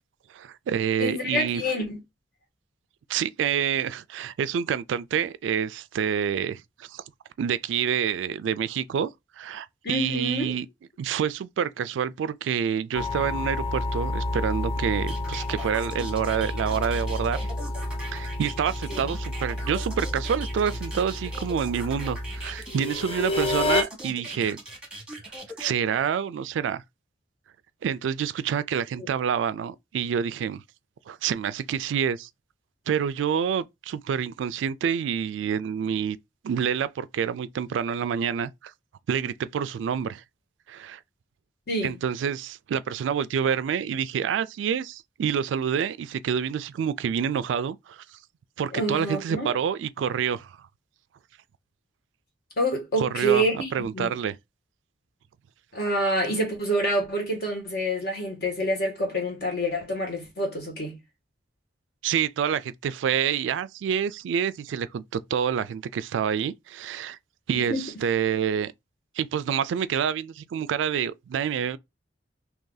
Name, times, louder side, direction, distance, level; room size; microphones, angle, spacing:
voice 1, 0.3-1.6 3.1-7.0 7.4-9.1 9.4-10.7 11.0-17.5 18.1-24.6 25.6-26.8 27.8-30.6 31.1-32.3 32.9-36.2 36.4-38.7 39.1-40.2 40.7-41.0 41.8-48.0 48.6-50.6 53.0-54.4 62.0-67.2 67.5-68.7 69.2-71.8, right 8 dB, 75° right, 0.3 m, -27 dB
voice 2, 1.0-2.0 9.8-10.5 18.9-19.0 41.7-42.0 48.7-49.5 52.6-54.1 55.7-61.0 67.5-67.9, right 1 dB, 60° left, 1.5 m, -27 dB
sound 1, 12.9-23.8, left 1 dB, 30° left, 0.4 m, -30 dB
sound 2, 15.1-25.7, right 1 dB, 5° right, 1.0 m, -40 dB
2.8 x 2.7 x 3.8 m
head